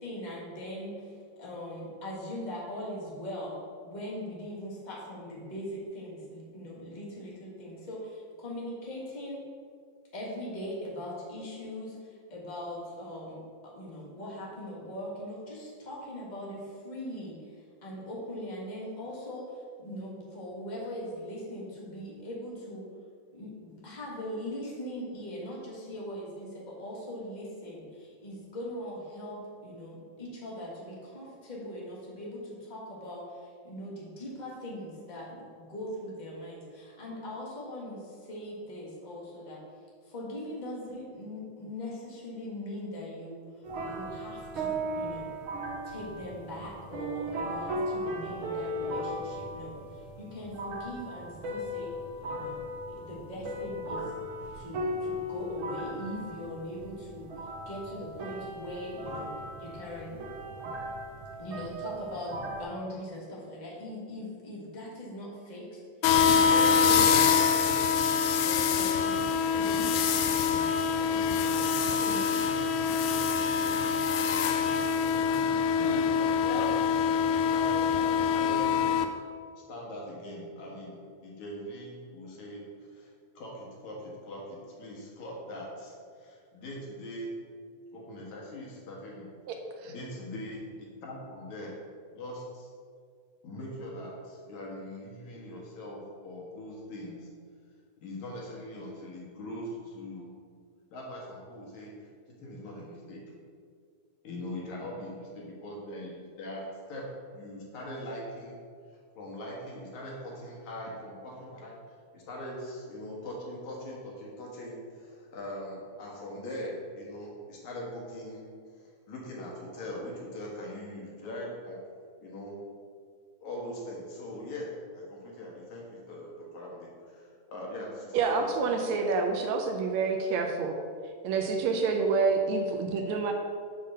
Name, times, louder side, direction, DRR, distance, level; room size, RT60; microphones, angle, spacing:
voice 1, 0.0-9.4 10.1-13.4 13.7-17.3 17.8-22.9 23.3-39.6 40.0-43.4 43.8-45.3 45.8-52.0 52.2-52.6 52.9-54.0 54.5-57.3 57.6-59.3 59.6-60.2 61.4-65.7 66.3-67.8 68.4-69.2 69.5-70.0 70.4-72.5, left 1 dB, 30° left, -5 dB, 0.9 m, -40 dB
sound 1, 43.6-62.6, right 1 dB, 60° right, 1.5 m, -37 dB
sound 2, 66.0-79.0, left 6 dB, 90° left, 2.0 m, -25 dB
voice 2, 75.8-76.1 76.4-77.1 77.4-79.0 79.7-82.6 82.9-87.4 87.9-89.3 89.8-90.6 91.0-91.7 92.1-92.7 93.4-97.3 98.0-100.3 100.9-101.9 102.4-103.2 104.2-107.1 107.3-108.6 109.2-111.8 112.1-118.4 119.1-121.8 122.2-122.6 123.4-128.5, left 1 dB, 75° left, -3 dB, 2.8 m, -41 dB
voice 3, 89.5-89.9 128.1-130.7 131.2-133.3, right 4 dB, 80° right, 4 dB, 1.8 m, -28 dB
7.1 x 3.7 x 6.5 m, 2.1 s
omnidirectional pair, 3.4 m